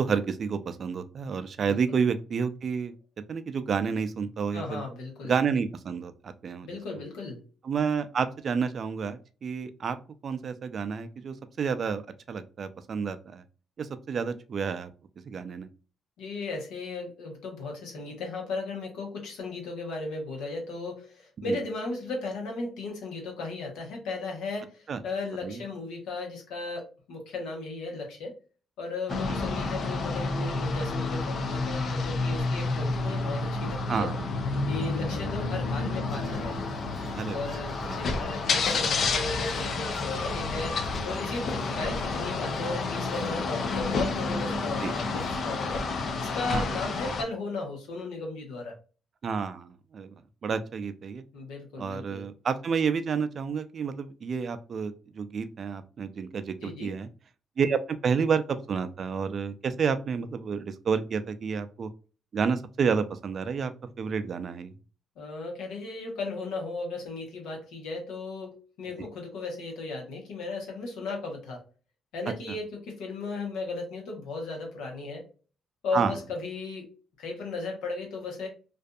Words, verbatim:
तो हर किसी को पसंद होता है और शायद ही कोई व्यक्ति हो कि कहते हैं ना कि जो गाने नहीं सुनता हो या हाँ, फिर हाँ, बिल्कुल। गाने नहीं पसंद हो आते हैं बिल्कुल, जिसको। बिल्कुल। तो मैं आपसे जानना चाहूँगा आज कि आपको कौन-सा ऐसा गाना है कि जो सबसे ज़्यादा अच्छा लगता है, पसंद आता है या सबसे ज़्यादा छुआ है आपको किसी गाने ने? जी, ऐसे अ, तो बहुत से संगीत हैं। हाँ, पर अगर मेरे को कुछ संगीतों के बारे में बोला जाए तो मेरे जी। दिमाग में सबसे पहला नाम इन तीन संगीतों का ही आता है। पहला है अच्छा, अ, बताइए। लक्ष्य मूवी का जिसका मुख्य नाम यही है लक्ष्य और वो जो संगीत है वो मतलब पूरी ऊर्जा से मुझे भरता है बहुत क्योंकि उसकी एक पंक्ति मुझे बहुत अच्छी लगती है हाँ। कि लक्ष्य तो हर हाल में पाना है अरे वाह! और देखा देखा जाए तो ऐसा बहुत से होता भी है और इसी पंक्ति का एक इतनी बातें और तीसरा जो है बहुत बहुत लोगों ने सुना होगा, जी। मैं खुद सुना हूँ मैंने। इसका नाम है कल हो ना हो, सोनू निगम जी द्वारा। हाँ, अरे वाह! बड़ा अच्छा गीत है ये। बिल्कुल, और बिल्कुल। आपसे मैं ये भी जानना चाहूँगा कि मतलब ये आप जो गीत हैं आपने जिनका ज़िक्र जी, जी। किया है, ये आपने पहली बार कब सुना था? और कैसे आपने मतलब डिस्कवर किया था कि ये आपको गाना सबसे ज़्यादा पसंद आ रहा है, ये आपका फ़ेवरेट गाना है ये? अ, कह लीजिए ये जो कल हो ना हो अगर संगीत की बात की जाए तो मेरे को जी। खुद को वैसे ये तो याद नहीं है कि मैंने असल में सुना कब था। है ना कि अच्छा। ये क्योंकि फ़िल्म मैं गलत नहीं हूँ तो बहुत ज़्यादा पुरानी है और हाँ, बस हाँ। कभी कहीं पर नज़र पड़ गई तो बस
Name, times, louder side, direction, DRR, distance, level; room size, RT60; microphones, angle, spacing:
voice 1, 0.0-2.9 3.3-4.8 5.2-6.7 7.6-10.0 10.2-12.0 12.3-13.4 13.8-14.9 15.3-15.7 21.5-21.6 24.9-25.0 25.4-25.6 29.3-29.4 33.9-34.3 37.2-37.5 37.8-38.3 44.8-45.0 46.5-46.7 47.0-47.1 49.2-50.2 50.4-51.2 51.8-57.1 57.6-61.9 62.3-63.7 64.0-64.7 72.5-72.6 75.9-76.2, right 6 dB, 50° right, 10 dB, 0.3 m, -30 dB
voice 2, 1.6-2.0 4.5-5.3 6.6-7.4 16.2-28.4 28.8-34.1 34.7-36.6 37.3-40.8 41.0-48.7 51.3-52.2 56.6-56.9 65.2-71.6 72.1-75.2 75.8-76.9 77.2-78.5, left 3 dB, 90° left, 1 dB, 1.0 m, -36 dB
georgia visitorcenter, 29.1-47.2, left 3 dB, 55° left, 0.4 m, -30 dB
sound 1, 36.1-45.8, equal, 10° left, 1.0 m, -44 dB
2.6 x 2.4 x 2.2 m, 0.36 s
cardioid pair, 90°, 0 cm